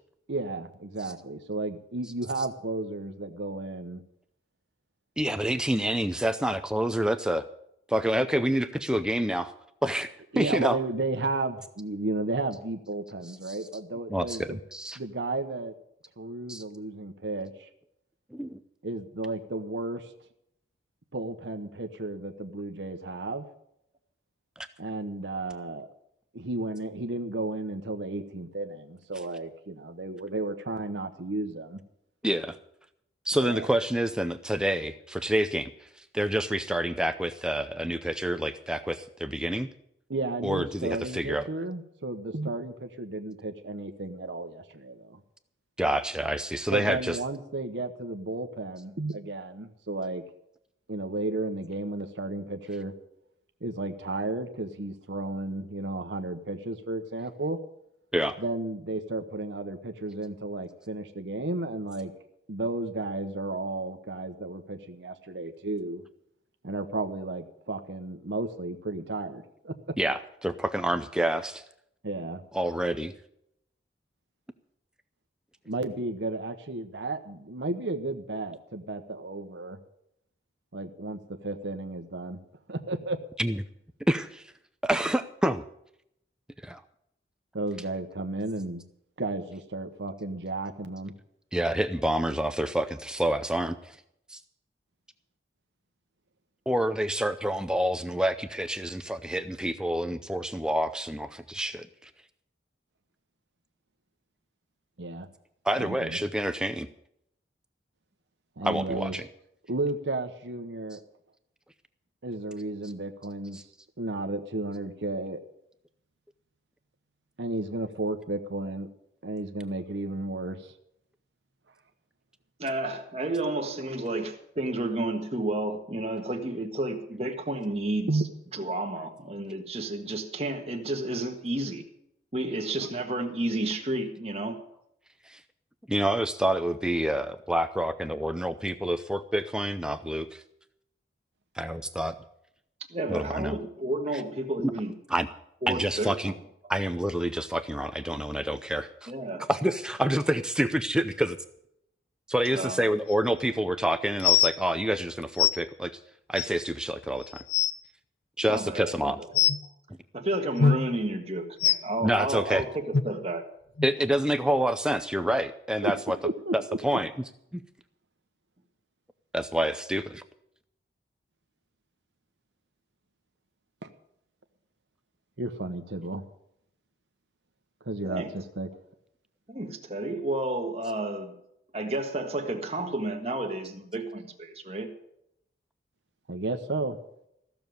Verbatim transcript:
Yeah, exactly. So like you, you have closers that go in. Yeah, but eighteen innings, that's not a closer. That's a fucking, okay, we need to pitch you a game now. Like, yeah, you know. They have, you know, they have deep bullpens, right? The, well, that's good. The guy that threw the losing pitch is the, like the worst bullpen pitcher that the Blue Jays have. And uh, he went in, he didn't go in until the eighteenth inning. So like, you know, they were they were trying not to use him. Yeah. So then the question is then today, for today's game, they're just restarting back with uh, a new pitcher, like back with their beginning? Yeah. Or do they have to figure pitcher, out? So the starting pitcher didn't pitch anything at all yesterday, though. Gotcha. I see. So they have just... Once they get to the bullpen again, so like, you know, later in the game when the starting pitcher is like tired because he's throwing, you know, one hundred pitches, for example. Yeah. Then they start putting other pitchers in to like finish the game, and like those guys are all guys that were pitching yesterday too, and are probably like fucking mostly pretty tired. Yeah, their fucking arms gassed. Yeah. Already. Might be a good, actually, that might be a good bet to bet the over, like once the fifth inning is done. Yeah. Those guys come in and guys just start fucking jacking them. Yeah, hitting bombers off their fucking slow ass arm. Or they start throwing balls and wacky pitches and fucking hitting people and forcing walks and all kinds of shit. Yeah. Either way, it should be entertaining. And I won't be watching. Luke Dash Junior is the reason Bitcoin's not at two hundred K. And he's going to fork Bitcoin, and he's going to make it even worse. Uh, it almost seems like things are going too well. You know, it's like it's like Bitcoin needs drama, and it's just it just can't. It just isn't easy. We it's just never an easy street. You know. You know, I always thought it would be uh, BlackRock and the ordinary people to fork Bitcoin, not Luke. I always thought. Yeah, but how do ordinary people even? I'm I'm just Bitcoin? fucking. I am literally just fucking around. I don't know and I don't care. Yeah. I'm just I'm just saying stupid shit because it's. That's what I used yeah. to say when the ordinal people were talking, and I was like, "Oh, you guys are just going to fork Bitcoin." Like, I'd say stupid shit like that all the time, just to piss them off. I feel like I'm ruining your jokes, man. I'll, no, it's I'll, okay. I'll take a step back. It, it doesn't make a whole lot of sense. You're right, and that's what the that's the point. That's why it's stupid. You're funny, Tidwell, because you're Thanks. autistic. Thanks, Teddy. Well. uh I guess that's like a compliment nowadays in the Bitcoin space, right? I guess so.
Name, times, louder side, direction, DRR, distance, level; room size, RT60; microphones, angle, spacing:
voice 1, 0.3-4.0 10.3-14.6 15.0-15.7 16.2-17.7 18.8-20.1 21.1-23.5 24.8-25.9 26.3-31.8 33.4-33.7 40.1-45.2 46.7-50.2 50.9-52.9 53.6-57.6 58.4-62.1 62.5-66.0 66.6-70.0 72.0-72.4 75.7-79.8 80.7-82.4 82.7-83.2 87.5-88.8 89.2-91.1 105.0-105.3 105.8-106.2 108.6-109.1 109.7-111.0 112.2-113.6 114.0-115.4 117.4-118.9 119.2-120.7 128.1-128.2 132.8-132.9 165.8-165.9 166.2-166.5 173.8-173.9 175.4-176.2 177.8-178.7 186.3-187.0, right 2 dB, 85° right, 7 dB, 1.0 m, -33 dB
voice 2, 5.2-7.5 7.9-9.5 9.8-10.1 10.4-10.8 13.5-13.6 14.1-15.0 16.5-16.6 18.3-18.6 24.6-24.7 32.2-32.6 33.3-35.7 36.1-39.7 40.4-41.4 45.8-47.2 58.1-58.4 70.0-71.6 72.5-73.1 83.4-83.6 84.1-84.4 84.8-85.6 86.6-86.8 91.5-94.0 94.3-94.4 96.7-102.1 105.6-106.9 108.6-109.2 135.3-135.4 135.9-140.4 141.6-142.1 143.1-143.5 145.1-145.3 145.7-146.3 146.7-149.1 149.5-151.4 152.3-156.0 156.3-157.4 158.4-159.2 162.0-162.6 163.8-166.2 166.5-167.1 167.5-167.6 169.3-170.2, right 1 dB, 5° right, 10 dB, 0.5 m, -28 dB
voice 3, 122.6-128.1 128.5-131.8 132.3-134.6 142.9-144.9 145.6-146.3 149.1-149.4 152.5-152.8 158.5-159.1 160.1-163.4 178.0-178.3 179.5-181.3 181.7-184.9, right 1 dB, 35° right, 4 dB, 1.6 m, -31 dB
sound 1, 153.1-153.2 154.2-154.5 155.4-155.5 156.4-156.5 157.0-157.1 157.4-157.7 159.3-159.6 160.6-160.8 161.6-161.8 162.9-163.0 163.8-163.9 164.5-164.6, left 8 dB, 65° left, 0.6 m, -21 dB
15.0 x 7.0 x 9.2 m, 0.75 s
head